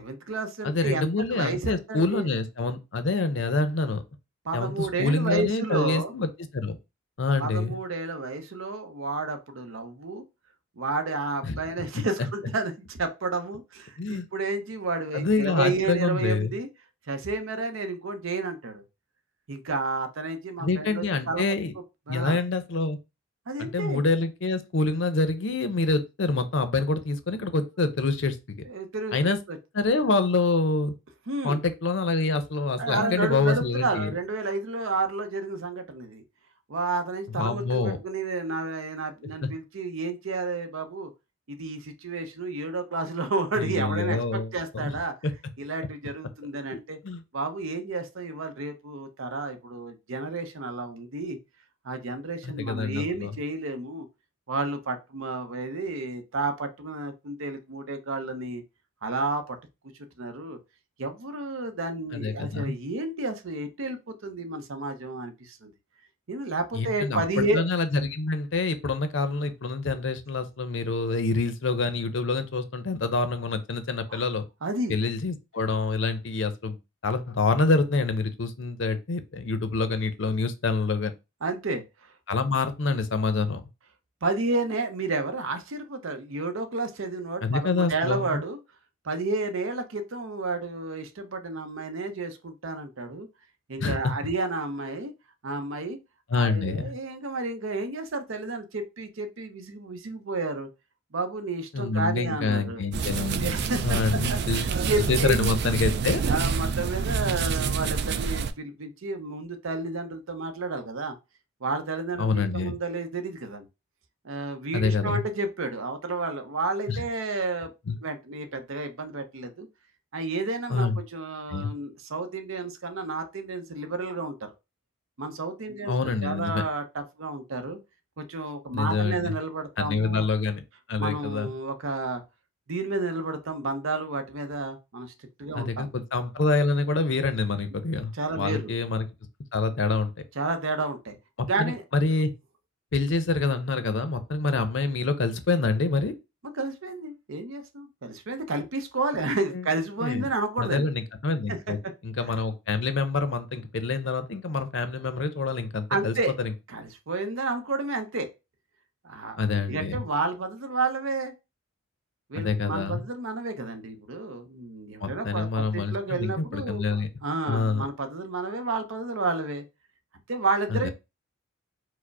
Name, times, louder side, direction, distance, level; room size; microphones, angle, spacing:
voice 1, 0.0-2.3 4.4-6.1 7.4-10.2 10.8-16.7 17.1-18.8 19.5-21.5 22.1-22.4 23.5-24.0 28.7-29.6 31.3-31.6 32.8-36.2 36.7-41.1 41.5-45.1 45.6-47.0 47.3-51.4 51.8-54.1 54.5-58.6 59.0-59.6 60.2-60.6 61.0-65.7 66.3-67.6 74.1-74.2 74.6-75.0 81.4-81.8 84.2-88.6 89.0-93.3 93.7-95.1 95.4-96.0 96.3-100.7 101.1-102.8 103.4-104.0 104.9-105.4 106.3-111.2 111.6-113.7 114.2-117.7 118.0-119.7 120.1-124.5 125.2-127.8 128.2-130.2 131.0-132.2 132.7-135.1 135.4-135.9 138.1-138.7 140.4-141.2 141.5-141.8 146.6-150.9 151.5-151.6 155.9-156.3 156.7-158.3 159.0-161.3 162.3-166.8 167.2-169.6 170.3-170.9, right 3 dB, 75° right, 0.7 m, -31 dB
voice 2, 0.6-4.0 4.5-6.8 7.2-7.8 11.4-11.6 11.9-12.0 14.0-14.3 15.1-16.5 20.6-21.7 22.1-23.0 23.6-28.6 29.1-29.4 29.7-30.9 31.4-34.1 37.3-38.0 39.4-39.5 43.6-44.9 45.2-45.3 46.7-47.2 52.4-53.4 62.1-62.7 66.7-74.4 74.9-76.8 77.0-81.1 82.3-83.6 87.4-88.4 93.8-94.1 96.3-96.9 101.7-104.7 105.1-106.2 112.2-112.7 114.7-115.2 116.9-117.0 117.9-118.0 120.7-121.0 121.5-121.7 125.9-126.6 128.7-129.3 129.8-130.6 130.9-131.5 135.5-139.1 139.5-140.1 141.6-142.3 142.9-146.1 149.5-149.6 150.0-150.3 150.6-151.8 152.0-156.2 159.4-160.0 162.3-163.0 165.0-167.1 167.5-167.8 170.7-170.9, left 3 dB, 60° left, 0.6 m, -26 dB
sound 1, 102.9-108.5, right 5 dB, 50° right, 0.3 m, -27 dB
4.7 x 2.1 x 4.6 m
head